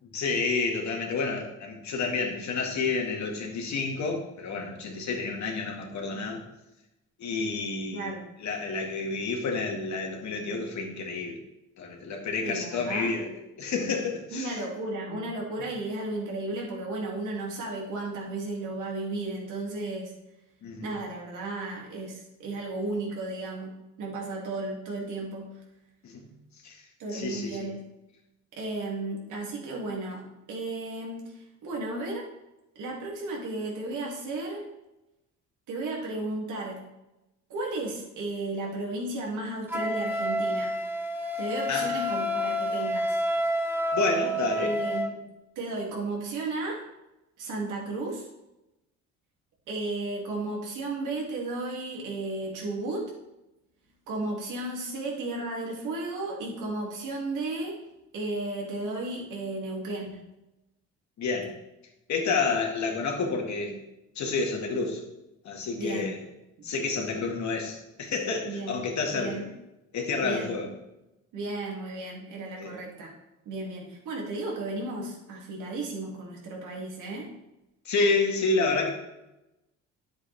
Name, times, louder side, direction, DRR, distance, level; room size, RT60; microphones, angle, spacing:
voice 1, 0.0-6.4 7.2-8.1 8.4-11.4 11.8-13.3 13.6-14.6 15.1-15.2 20.6-20.9 26.0-26.2 26.6-26.8 27.1-27.6 41.7-41.9 43.9-44.7 61.2-61.5 62.1-63.8 64.2-65.0 65.4-66.2 66.6-69.4 69.9-70.7 72.6-72.7 77.9-78.9, left 4 dB, 65° left, 1 dB, 2.2 m, -29 dB
voice 2, 7.9-8.2 12.4-13.1 14.3-20.1 20.8-25.6 27.0-27.9 28.6-32.3 32.7-34.6 35.7-36.8 37.5-40.8 41.4-43.2 44.6-45.3 45.5-46.8 47.4-48.3 49.7-53.1 54.1-57.8 58.1-60.2 65.8-66.1 66.6-66.7 68.4-69.5 70.2-70.6 71.3-73.1 73.4-77.3, right 2 dB, 85° right, -2 dB, 2.8 m, -34 dB
Wind instrument woodwind instrument, 39.7-45.1, equal, 5° right, 1.2 m, -29 dB
10.0 x 7.6 x 3.6 m, 0.94 s
cardioid pair, 90°, 30 cm